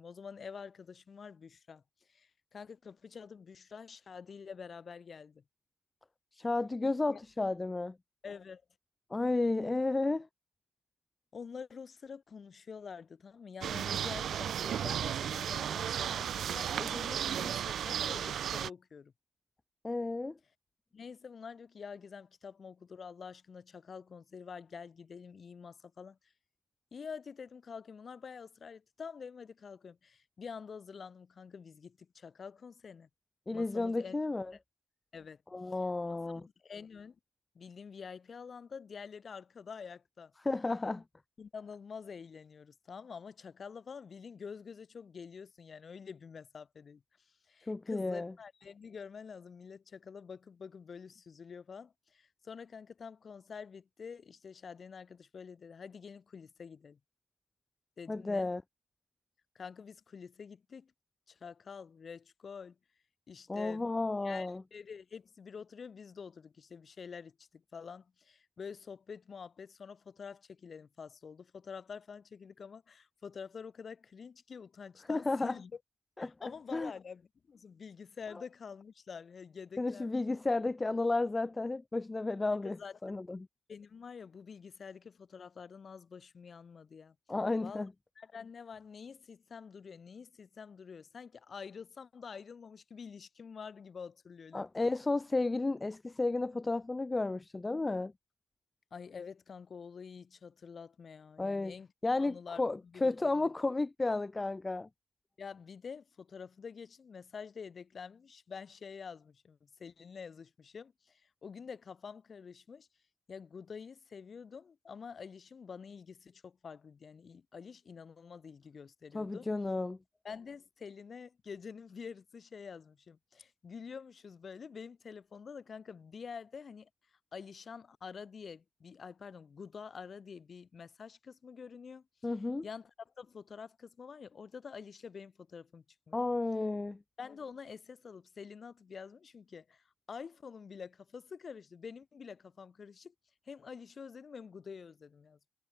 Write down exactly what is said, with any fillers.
O zaman ev arkadaşım var, Büşra. Kanka kapı çaldı, Büşra Şadi ile beraber geldi. Şadi gözaltı Şadi mi? Evet. Ay ee? Onlar o sıra konuşuyorlardı, tamam mı? Yanlarına geldi. Kitap okuyorum. Ee? Neyse bunlar diyor ki ya Gizem kitap mı okudur Allah aşkına, Çakal konseri var gel gidelim, iyi masa falan. İyi hadi dedim, kalkayım. Bunlar bayağı ısrar etti. Tamam dedim, hadi kalkıyorum. Bir anda hazırlandım kanka, biz gittik Çakal konserine. Masamız en İllüzyondakine mi? evet. Oo. Masamız en ön. Bildiğin V I P alanda, diğerleri arkada ayakta. İnanılmaz eğleniyoruz, tamam mı? Ama Çakal'la falan bildiğin göz göze çok geliyorsun, yani öyle bir mesafedeyiz. Çok Kızların iyi. hallerini görmen lazım. Millet Çakal'a bakıp bakıp böyle süzülüyor falan. Sonra kanka tam konser bitti. İşte Şadiye'nin arkadaş böyle dedi. Hadi gelin kulise gidelim. Dedim ne? Hadi. Kanka biz kulise gittik. Çakal, Reçkol, işte Oha. diğerleri hepsi bir oturuyor. Biz de oturduk, işte bir şeyler içtik falan. Böyle sohbet muhabbet, sonra fotoğraf çekilelim faslı oldu. Fotoğraflar falan çekildik ama fotoğraflar o kadar cringe ki utançtan sildim. Ama var hala, biliyor musun? Bilgisayarda kalmışlar, he- Senin şu yedeklenmiş. bilgisayardaki anılar zaten hep başına bela Kanka alıyor zaten sonradan. benim var ya, bu bilgisayardaki fotoğraflardan az başım yanmadı ya. Vallahi Aynen. nereden ne var, neyi silsem duruyor, neyi silsem duruyor. Sanki ayrılsam da ayrılmamış gibi ilişkim var gibi A- hatırlıyorum. En son sevgilin eski sevgilinin fotoğraflarını görmüştü değil mi? Ay evet kanka, o olayı hiç hatırlatma ya. Yani Ay en kötü yani ko- anılardan biri kötü ama olabilir. komik bir anı kanka. Ya bir de fotoğrafı da geçin, mesaj da yedeklenmiş. Ben şey yazmışım, Selin'le yazışmışım. O gün de kafam karışmış. Ya Guda'yı seviyordum ama Aliş'in bana ilgisi çok farklıydı. Yani İl- Aliş inanılmaz ilgi Tabii gösteriyordu. canım. Ben de Selin'e gecenin bir yarısı şey yazmışım. Gülüyormuşuz böyle. Benim telefonda da kanka bir yerde hani Alişan ara diye bir, ay pardon, Guda ara diye bir mesaj kısmı görünüyor. Hı hı. Yan tarafta fotoğraf kısmı var ya, orada da Aliş'le benim fotoğrafım çıkmış. Ay. Ben de ona S S alıp Selin'e atıp yazmışım ki iPhone'un bile kafası karıştı. Benim bile kafam karışık. Hem Aliş'i özledim hem Guda'yı özledim yazmış.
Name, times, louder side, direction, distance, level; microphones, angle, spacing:
voice 1, 0.0-1.8 2.1-5.4 7.1-7.2 8.2-8.6 11.3-19.1 20.9-26.2 26.9-33.1 33.5-34.2 35.1-35.4 35.7-35.8 36.1-36.2 36.6-37.2 37.6-40.3 41.4-47.0 47.5-57.0 58.0-58.5 59.6-60.9 61.3-62.8 63.3-63.9 64.2-75.8 76.2-80.2 82.5-83.2 83.7-87.2 87.6-87.9 88.2-94.9 98.9-101.9 102.2-103.5 105.4-112.9 113.3-119.5 120.2-126.9 127.3-132.3 132.6-136.2 137.2-143.1 143.5-145.4, left 6 dB, 45° left, 2.1 m, -47 dB
voice 2, 6.3-8.0 9.1-10.3 19.8-20.4 33.5-34.5 35.5-36.5 40.4-41.0 47.7-48.3 58.1-58.6 63.5-64.6 75.1-75.5 76.2-76.9 79.8-82.8 83.0-83.5 87.3-87.9 94.5-98.1 101.4-101.7 102.0-104.9 119.1-120.0 132.2-132.6 136.1-137.0, left 2 dB, 20° left, 0.5 m, -32 dB
sound 1, 13.6-18.7, right 9 dB, 60° right, 0.5 m, -34 dB
cardioid pair, 90°, 0 cm